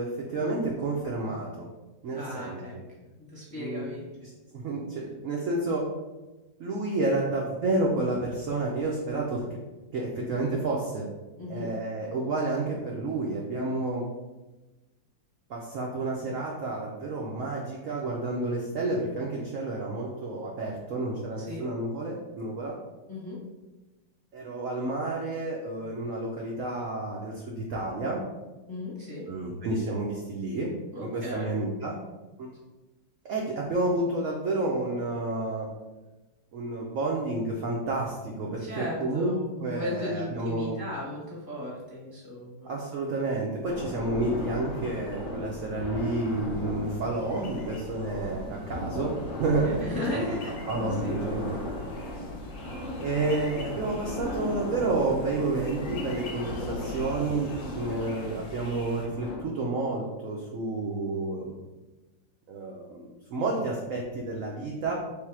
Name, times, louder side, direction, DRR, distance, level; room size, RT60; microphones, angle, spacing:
voice 1, 0.0-1.7 2.0-2.8 3.6-3.9 4.5-5.8 6.6-9.4 9.9-11.1 11.5-14.0 15.5-22.7 24.3-28.2 29.3-30.7 31.1-32.0 32.4-32.5 33.3-35.7 36.5-40.8 42.6-49.8 50.7-51.5 53.0-61.5 62.5-65.0, right 2 dB, 75° right, -2 dB, 0.7 m, -30 dB
voice 2, 2.1-2.8 3.3-4.1 11.4-11.7 21.4-21.6 23.1-23.4 28.7-29.3 30.9-31.5 38.4-42.7 49.4-51.2, left 1 dB, 15° left, -7 dB, 0.8 m, -36 dB
sound 1, 43.7-59.4, left 1 dB, 80° left, 0.4 m, -36 dB
sound 2, 44.5-59.1, left 3 dB, 55° left, 0.8 m, -50 dB
3.4 x 2.7 x 4.6 m, 1.1 s
omnidirectional pair, 2.0 m